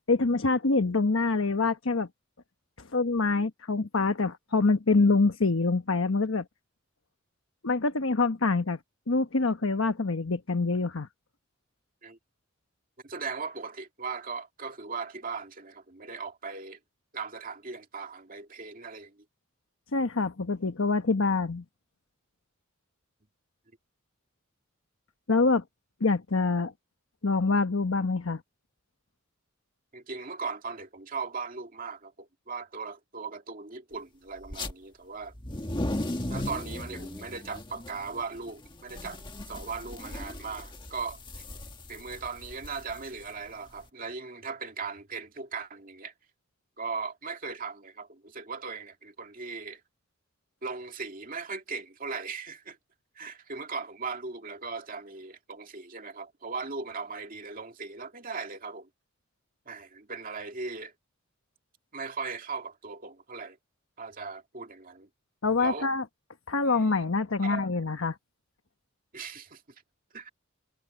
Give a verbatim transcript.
เป็นธรรมชาติที่เห็นตรงหน้าเลยวาดแค่แบบต้นไม้ท้องฟ้าแต่พอมันเป็นลงสีลงไปแล้วมันก็จะแบบมันก็จะมีความต่างจากรูปที่เราเคยวาดสมัยเด็กๆกันเยอะอยู่ค่ะอืมงั้นแสดงว่าปกติวาดก็ก็คือวาดที่บ้านใช่ไหมครับผมไม่ได้ออกไปตามสถานที่ต่างๆไปเพ้นท์อะไรอย่างนี้ใช่ค่ะปกติก็วาดที่บ้านแล้วแบบอยากจะลองวาดรูปบ้างไหมคะจริงๆเมื่อก่อนตอนเด็กผมชอบวาดรูปมากครับผมวาดตัวตัวการ์ตูนญี่ปุ่นอะไรประมาณนี้แต่ว่าณตอนนี้มันเนี่ยผมไม่ได้จับปากกาวาดรูปไม่ได้จับต่อวาดรูปมานานมากก็ฝีมือตอนนี้ก็น่าจะไม่เหลืออะไรแล้วครับและยิ่งถ้าเป็นการเพ้นท์ผู้กันอย่างเงี้ยก็ไม่เคยทำเลยครับผมรู้สึกว่าตัวเองเนี่ยเป็นคนที่ลงสีไม่ค่อยเก่งเท่าไหร่ คือเมื่อก่อนผมวาดรูปแล้วก็จะมีลงสีใช่ไหมครับเพราะวาดรูปมันออกมาดีแต่ลงสีแล้วไม่ได้เลยครับผมแหมมันเป็นอะไรที่ไม่ค่อยเข้ากับตัวผมเท่าไหร่ถ้าจะพูดอย่างนั้นเพราะว่าแล้วถ้าถ้าลองใหม่น่าจะง่ายอยู่นะคะ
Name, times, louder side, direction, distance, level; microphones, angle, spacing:
voice 1, 0.0-2.1 2.8-6.4 7.6-8.8 9.1-11.1 19.9-21.6 25.3-25.6 26.0-26.7 27.2-28.4 65.4-66.0 66.5-68.2, left 3 dB, 75° left, 1.1 m, -25 dB
voice 2, 13.0-16.8 17.1-19.1 29.9-35.3 36.3-39.2 39.5-41.2 41.9-46.1 46.8-49.8 50.6-52.8 53.2-58.9 59.7-60.9 61.9-63.6 64.0-65.1 65.6-65.9 66.6-67.0 67.4-67.7 69.1-69.6 70.1-70.3, right 4 dB, 40° right, 2.2 m, -38 dB
sound 1, 34.4-34.7 35.3-43.8, left 1 dB, 25° left, 1.6 m, -37 dB
head